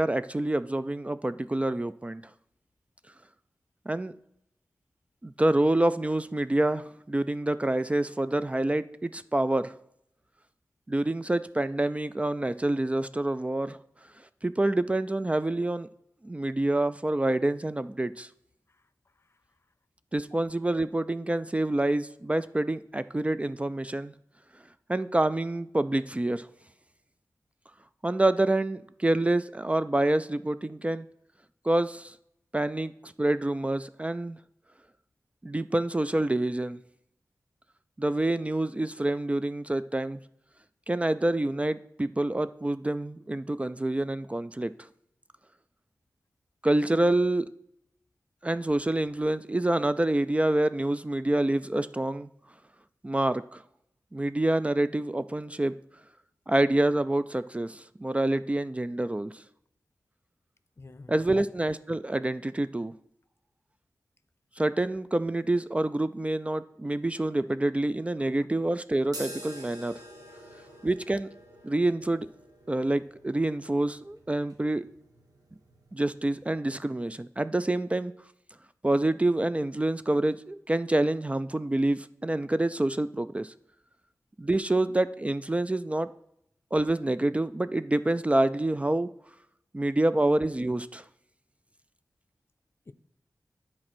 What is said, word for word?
are actually absorbing a particular viewpoint. And the role of news media during the crisis further highlight its power. During such pandemic or natural disaster or war, people depends on heavily on media for guidance and updates. Responsible reporting can save lives by spreading accurate information and calming public fear. On the other hand, careless or biased reporting can cause panic, spread rumors, and deepen social division. The way news is framed during such times can either unite people or push them into confusion and conflict. Cultural and social influence is another area where news media leaves a strong mark. Media narrative often shape ideas about success, morality, and gender roles, Yeah, as well as national identity too. Certain communities or group may not may be shown repeatedly in a negative or stereotypical manner, which can reinforce uh, like reinforce and prejudice and discrimination. At the same time, positive and influence coverage can challenge harmful beliefs and encourage social progress. This shows that influence is not always negative, but it depends largely how media power is used.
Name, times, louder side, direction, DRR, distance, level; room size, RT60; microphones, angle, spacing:
voice 1, 0.0-2.2 3.9-4.1 5.2-9.7 10.9-13.8 14.4-15.9 16.2-18.3 20.1-24.1 24.9-26.5 28.0-31.1 31.6-32.2 32.5-34.4 35.4-36.8 38.0-40.2 40.9-44.7 46.6-47.5 48.4-52.3 53.0-53.6 54.1-55.7 56.5-59.3 61.1-62.9 64.6-69.9 70.8-71.3 71.6-72.3 72.7-74.8 75.9-78.1 78.8-83.5 84.4-86.1 86.7-89.1 89.7-91.0, right 1 dB, 20° right, 13 dB, 0.3 m, -27 dB
voice 2, 60.8-61.4 68.2-68.3 69.6-69.7 70.3-70.9 92.9-93.0, left 3 dB, 45° left, 13 dB, 0.5 m, -49 dB
sound 1, 69.1-76.8, right 1 dB, 85° right, 1.2 m, -48 dB
8.8 x 4.3 x 6.0 m, 0.76 s
cardioid pair, 45°, 6 cm